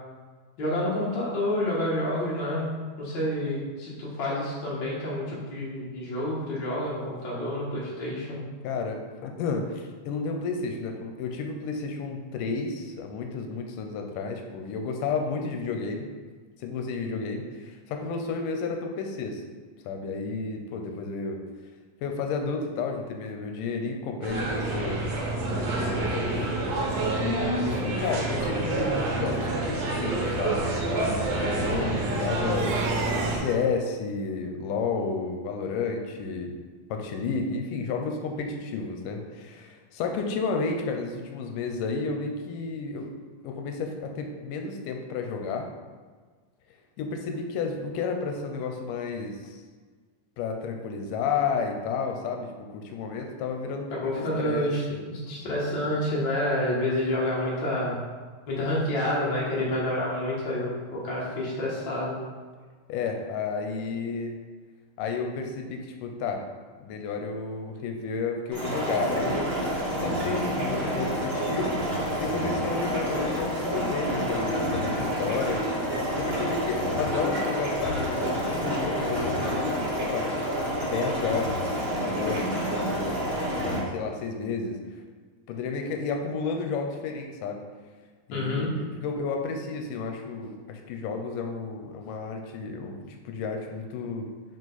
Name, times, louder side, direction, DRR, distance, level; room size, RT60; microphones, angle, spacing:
voice 1, 0.6-2.7 3.0-8.4 53.9-54.8 55.1-58.0 58.5-62.2 88.3-88.7, left 1 dB, 45° left, -6 dB, 1.7 m, -28 dB
voice 2, 8.6-16.1 16.6-19.4 19.9-21.4 22.0-25.0 25.3-26.6 27.2-30.7 31.3-32.8 33.2-36.6 36.9-43.1 43.4-45.7 47.0-49.6 50.4-55.0 62.9-64.4 65.0-66.4 66.8-69.7 70.0-71.8 72.2-75.7 76.1-80.4 80.8-81.6 82.0-82.6 82.9-83.4 83.7-84.8 85.5-87.6 88.3-94.3, left 4 dB, 85° left, 4 dB, 2.2 m, -32 dB
sound 1, 24.2-33.4, right 2 dB, 65° right, 1.9 m, -28 dB
Crying sobbing, 26.8-27.0 27.7-27.8 28.1-28.2 28.5-28.7 29.2-29.4 30.6-33.7, right 6 dB, 85° right, 2.2 m, -39 dB
sound 2, 68.5-83.8, equal, 25° right, 1.4 m, -28 dB
5.0 x 4.9 x 4.0 m, 1.5 s
omnidirectional pair, 3.7 m